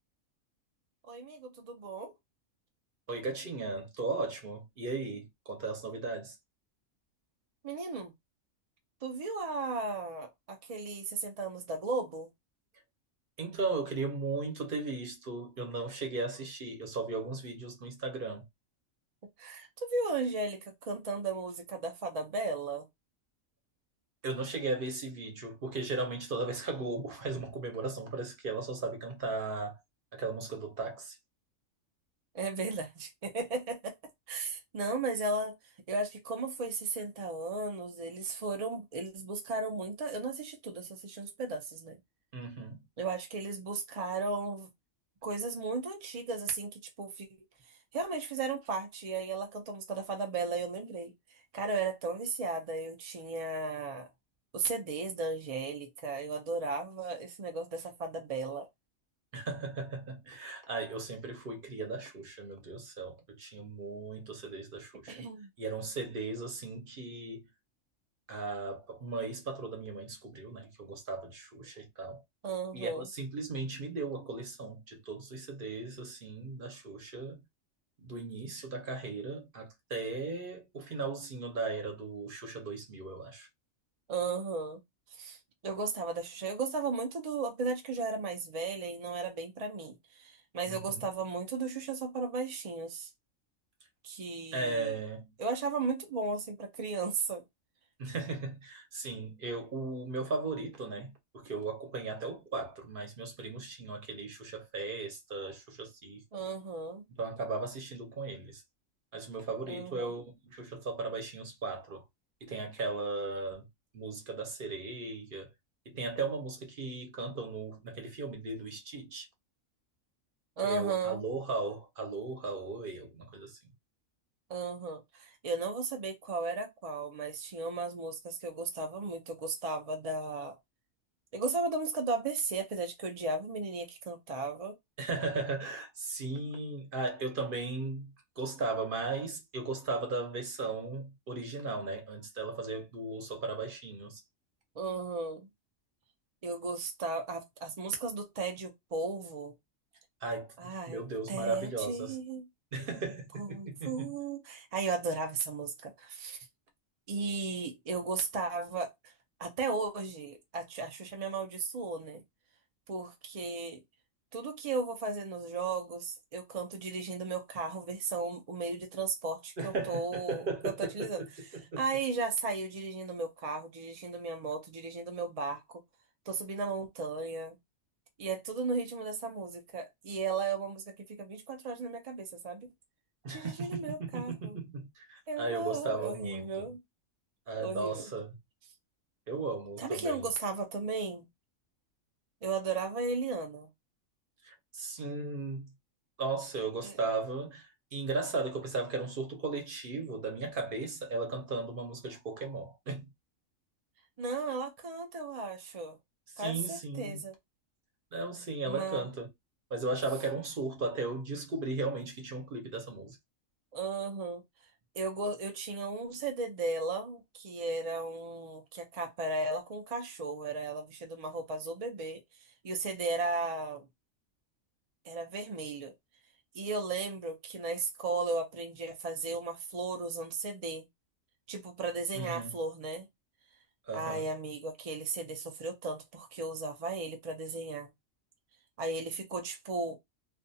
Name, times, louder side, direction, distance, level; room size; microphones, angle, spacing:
voice 1, 1.1-2.1 7.6-8.1 9.0-12.3 19.4-22.9 32.3-33.9 34.3-35.5 35.9-42.0 43.0-44.7 45.2-47.3 47.7-51.1 51.5-54.1 54.5-58.7 65.1-65.5 72.4-73.1 84.1-84.8 85.2-93.1 94.0-94.9 95.4-97.4 106.3-107.1 109.7-110.1 120.6-121.2 124.5-130.6 131.3-134.7 144.8-145.5 146.4-149.5 150.6-152.5 153.4-156.5 157.1-159.1 159.4-162.2 162.9-163.8 164.3-171.2 171.8-175.8 176.3-177.6 178.2-182.7 183.3-184.6 185.3-186.8 187.6-188.1 189.8-191.3 192.4-193.7 196.8-197.0 204.2-206.0 206.4-207.4 208.6-209.1 213.7-214.4 215.0-222.2 222.6-223.9 225.0-225.9 226.5-230.9 231.5-233.1 233.9-237.9 238.8-240.0, right 3 dB, 65° right, 0.3 m, -35 dB
voice 2, 3.1-6.4 13.4-18.5 24.2-29.8 30.1-31.2 42.3-42.8 59.3-65.2 65.6-67.5 68.3-72.2 72.7-77.4 78.0-83.5 90.7-91.0 94.5-95.3 98.0-106.2 107.2-108.6 109.1-112.0 112.4-113.7 113.9-115.5 115.9-119.3 120.6-123.6 135.0-144.2 150.2-152.2 152.7-154.1 169.6-171.8 183.2-186.7 187.5-188.3 189.3-190.3 194.4-195.7 196.2-203.0 206.4-207.2 208.1-209.3 209.7-213.2 232.1-232.6 233.9-234.3, right 3 dB, 50° right, 0.8 m, -36 dB
2.5 x 2.3 x 2.6 m
omnidirectional pair, 1.4 m